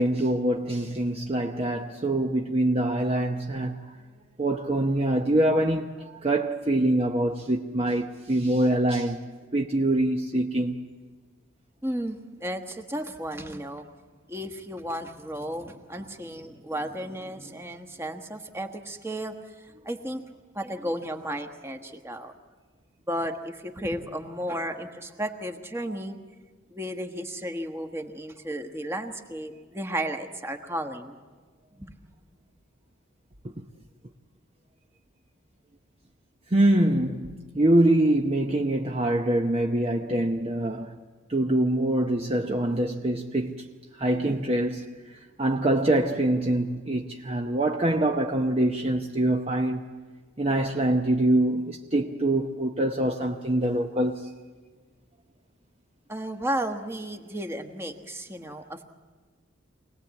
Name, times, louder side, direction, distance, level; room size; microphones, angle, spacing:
voice 1, 0.0-3.8 4.4-9.3 9.5-10.8 33.4-33.6 36.5-41.0 41.3-43.7 43.9-49.8 50.4-54.3, right 1 dB, 30° right, 0.8 m, -24 dB
voice 2, 11.8-13.9 14.3-20.2 20.5-22.3 23.1-26.2 26.7-31.2 31.8-31.9 44.2-44.4 56.1-58.8, right 1 dB, 15° right, 1.3 m, -34 dB
25.0 x 19.0 x 8.3 m
head